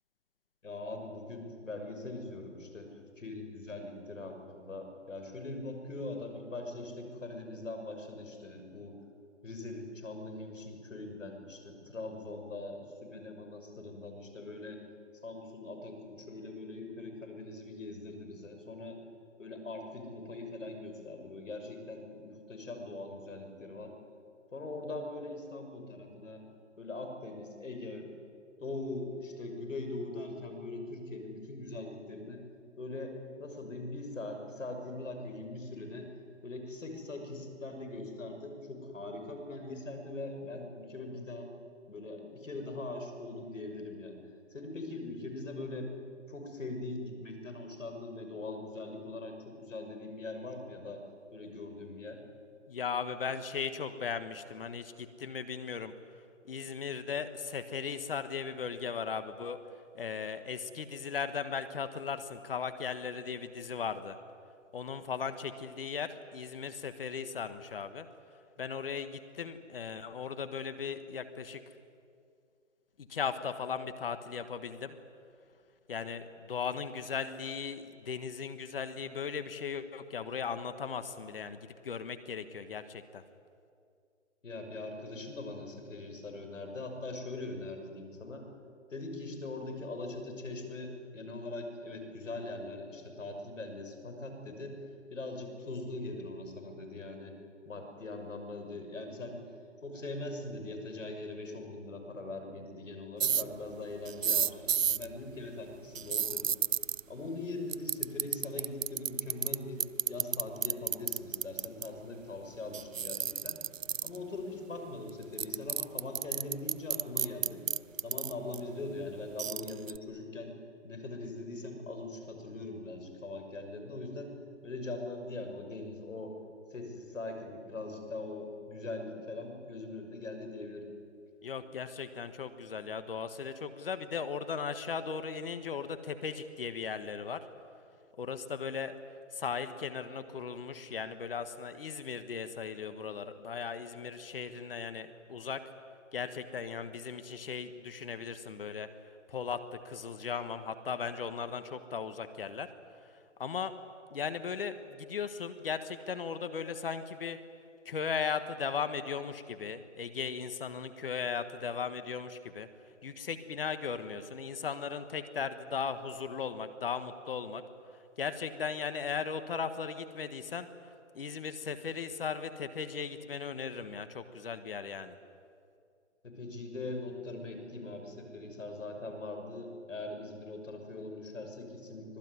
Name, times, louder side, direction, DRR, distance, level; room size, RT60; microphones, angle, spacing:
voice 1, 0.6-2.9 3.2-8.9 9.4-14.8 15.2-19.0 19.4-23.9 24.5-26.4 26.8-28.1 28.6-32.4 32.8-33.1 33.4-36.1 36.4-41.5 41.9-44.2 44.5-45.9 46.3-51.0 51.3-52.2 84.4-88.4 88.9-94.8 95.1-97.3 97.6-99.4 99.8-106.5 107.1-109.8 110.1-113.6 114.0-117.6 118.0-120.5 120.8-124.3 124.6-126.3 126.7-130.9 176.2-182.2, left 2 dB, 75° left, 5 dB, 6.5 m, -41 dB
voice 2, 52.7-55.9 56.5-59.6 59.9-64.2 64.7-68.1 68.6-71.6 73.1-74.9 75.9-83.2 131.4-137.4 138.2-138.9 139.3-145.6 146.1-148.9 149.3-152.7 153.4-153.7 154.1-157.4 157.8-162.7 163.0-167.6 168.2-170.7 171.1-175.1, left 6 dB, 45° left, 11 dB, 1.5 m, -37 dB
sound 1, 103.2-103.4 104.1-105.1 106.0-107.0 107.7-109.6 109.8-111.9 112.7-114.2 115.1-115.2 115.4-118.6 119.4-120.0, right 8 dB, 80° right, 0.7 m, -30 dB
25.5 x 19.5 x 9.7 m, 2.3 s
hypercardioid pair, 155°, 38 cm